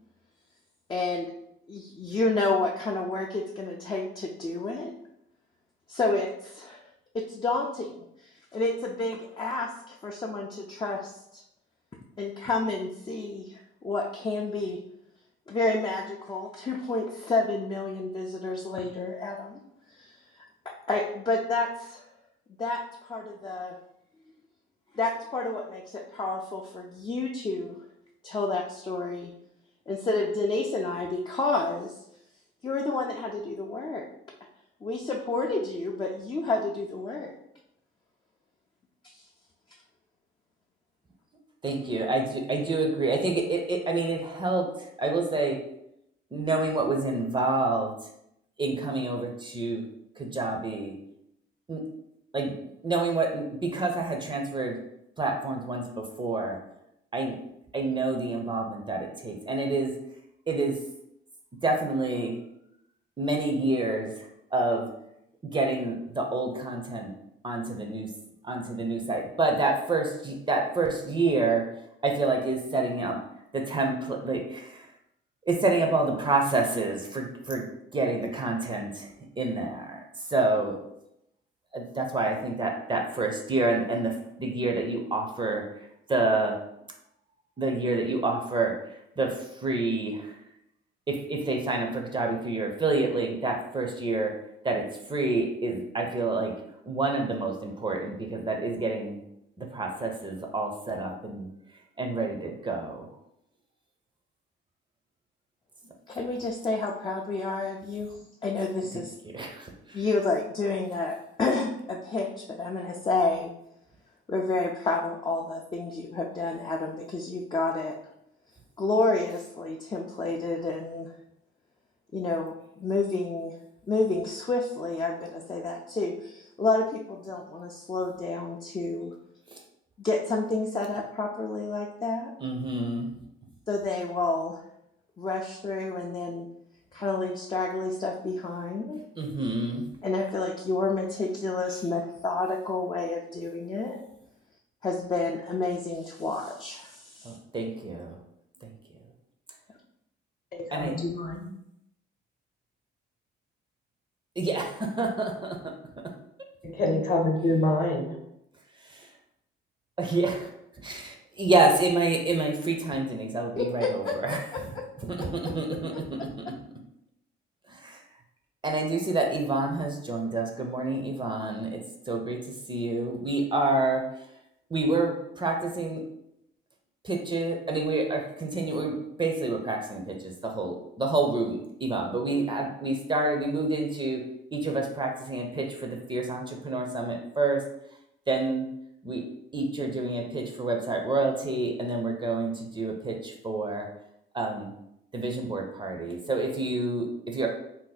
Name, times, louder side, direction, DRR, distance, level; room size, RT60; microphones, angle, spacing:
voice 1, 0.9-1.3 1.7-4.9 5.9-6.8 7.1-7.9 8.5-11.4 12.2-14.8 15.5-19.6 20.0-20.2 20.9-22.0 22.6-23.7 24.9-27.8 28.2-29.3 29.9-32.0 32.6-34.0 34.8-37.3 39.0-39.2 106.1-108.1 108.4-109.1 109.9-113.5 114.3-117.9 118.8-121.1 122.1-123.5 123.9-129.1 130.0-132.3 133.7-134.6 135.2-136.5 136.9-139.0 140.0-144.0 144.8-147.3 163.6-164.1 164.5-164.8 165.4-166.0, left 3 dB, 25° left, 0 dB, 0.4 m, -30 dB
voice 2, 41.6-45.6 46.3-47.9 48.6-49.8 50.2-50.9 51.7-51.8 52.3-54.8 55.2-56.6 57.1-57.4 57.7-59.9 60.5-60.8 61.6-62.4 63.2-64.9 65.4-67.1 67.4-68.1 68.4-71.7 72.0-73.2 73.5-74.9 75.5-77.6 77.9-80.0 80.3-80.8 81.7-85.6 86.1-86.6 87.6-90.4 91.1-94.3 94.6-96.5 96.8-99.2 99.6-101.5 102.0-103.1 109.3-110.0 129.5-129.6 132.4-133.1 139.2-139.9 147.2-148.2 148.6-148.7 150.7-151.0 154.4-155.7 158.8-159.1 160.0-160.5 160.8-164.4 165.0-166.4 167.7-168.0 168.6-171.8 172.1-172.4 172.7-174.1 174.7-176.0 177.0-184.2 184.5-187.6 188.3-188.6 189.0-189.2 189.5-193.9 194.3-194.7 195.1-197.5, right 2 dB, 25° right, 2 dB, 0.5 m, -28 dB
voice 3, 150.5-151.4 156.6-158.1, left 2 dB, 45° left, 2 dB, 0.8 m, -26 dB
2.7 x 2.2 x 3.9 m, 0.78 s
cardioid pair, 90°, 20 cm